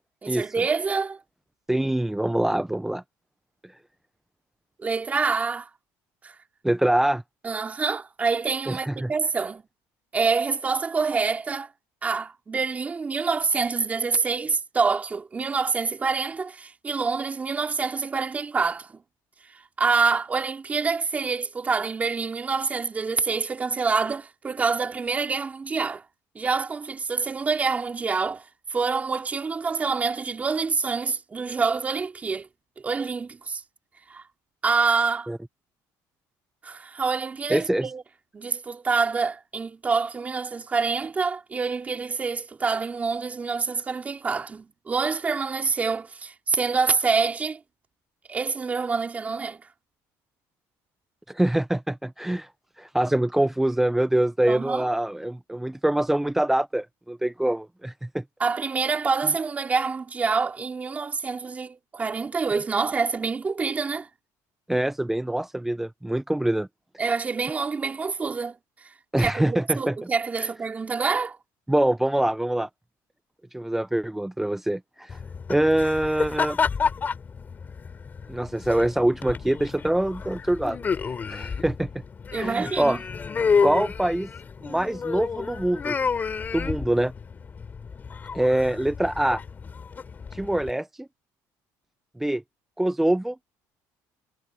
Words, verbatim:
Tem Isso. certeza? Sim, vamos lá, vamos lá. Letra A. Letra A? Aham. Aí tem uma explicação. É, resposta correta: A. Berlim, mil novecentos e dezesseis, Tóquio, mil novecentos e quarenta e Londres, mil novecentos e quarenta e quatro. A Olimpíada, que seria disputada em Berlim em mil novecentos e dezesseis, foi cancelada por causa da Primeira Guerra Mundial. Já os conflitos da Segunda Guerra Mundial foram motivo do cancelamento de duas edições dos Jogos Olímpicos. A, a Olimpíada esse, que seria disputada em Tóquio em mil novecentos e quarenta e a Olimpíada que seria disputada em Londres em mil novecentos e quarenta e quatro. Londres permaneceu sendo a sede... Esse número romano aqui eu não lembro. Nossa, é muito confuso, né? Meu Deus, daí uhum. não, é muita informação, muita data. Não tem como. A primeira após a Segunda Guerra Mundial em mil novecentos e quarenta e oito. Nossa, essa é bem comprida, né? É, essa é bem, nossa vida, muito comprida. Eu achei bem longa e bem confusa. Quer fazer, quer fazer a sua pergunta agora? Bom, vamos lá, vamos lá. Deixa eu fazer uma pergunta pra você. Uh... Nossa, essa, essa última aqui deixa até atordoado. Eu imagino. Ó, qual o país mais novo no mundo? Do mundo, né? É, letra A, Timor-Leste. B, Kosovo.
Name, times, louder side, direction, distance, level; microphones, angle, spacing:
voice 1, 0.2-1.2 4.8-5.7 6.2-6.4 7.4-9.6 10.1-11.7 12.0-18.9 19.8-26.0 26.3-28.4 28.7-32.5 32.8-33.6 34.1-34.2 34.6-35.3 36.6-38.0 38.3-47.6 48.3-49.6 54.5-54.9 58.4-64.1 67.0-68.9 69.2-71.4 82.3-83.0, right 4 dB, 20° right, 2.8 m, -26 dB
voice 2, 1.7-3.0 6.6-7.2 8.7-9.1 35.3-35.4 37.5-37.9 51.3-52.5 52.8-58.2 64.7-66.7 69.1-69.9 70.4-70.5 71.7-72.7 73.5-75.2 75.5-76.6 78.3-80.8 81.3-81.9 82.3-83.0 83.6-84.3 84.6-86.0 86.5-87.1 88.3-89.4 90.3-91.1 92.2-92.4 92.8-93.4, right 1 dB, 5° right, 0.4 m, -24 dB
sound 1, 75.1-90.7, left 5 dB, 25° left, 3.0 m, -30 dB
cardioid pair, 140°, 7 cm